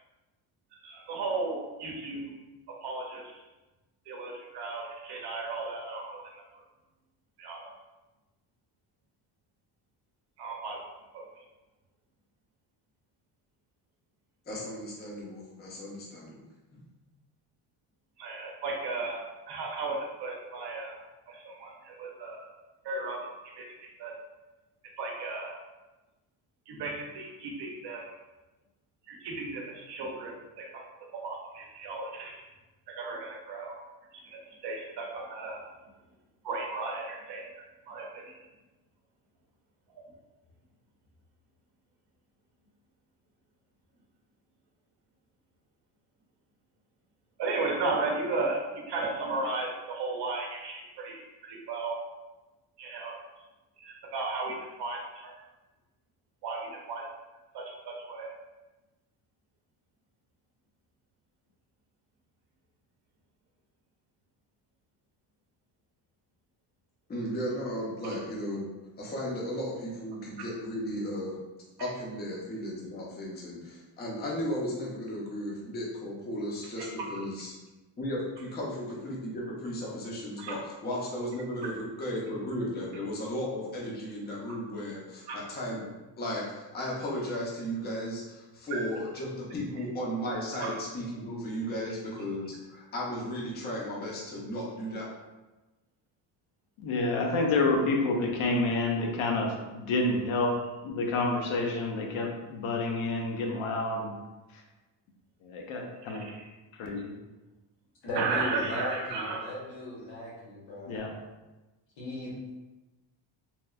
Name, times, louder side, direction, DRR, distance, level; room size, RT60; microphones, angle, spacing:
voice 1, 0.8-2.3 2.7-3.4 4.1-6.6 7.4-7.7 10.4-10.8 11.1-11.2 18.2-21.0 21.3-22.5 22.8-23.3 23.6-24.1 24.8-25.6 26.7-28.1 29.1-30.8 31.1-32.4 32.9-33.8 34.1-35.7 36.4-38.4 47.4-52.0 52.8-53.2 53.8-55.4 56.4-57.1 57.5-58.3 68.0-68.1 71.8-71.9 76.8-76.9 80.4-80.6 85.3-85.4 88.7-88.8 90.6-90.7 106.1-106.5 108.2-109.4, right 3 dB, 60° right, 0 dB, 0.6 m, -35 dB
voice 2, 14.5-16.4 16.7-16.8 67.1-68.7 69.0-71.3 71.8-77.5 78.0-85.9 86.2-95.1, equal, 20° left, -4 dB, 0.5 m, -35 dB
voice 3, 96.8-104.1 105.4-106.3 106.8-107.1 110.9-111.1, left 2 dB, 85° left, 1 dB, 0.6 m, -29 dB
voice 4, 108.0-110.9 112.0-112.5, left 1 dB, 65° left, -4 dB, 1.0 m, -37 dB
3.0 x 2.1 x 2.3 m, 1.1 s
cardioid pair, 140°, 47 cm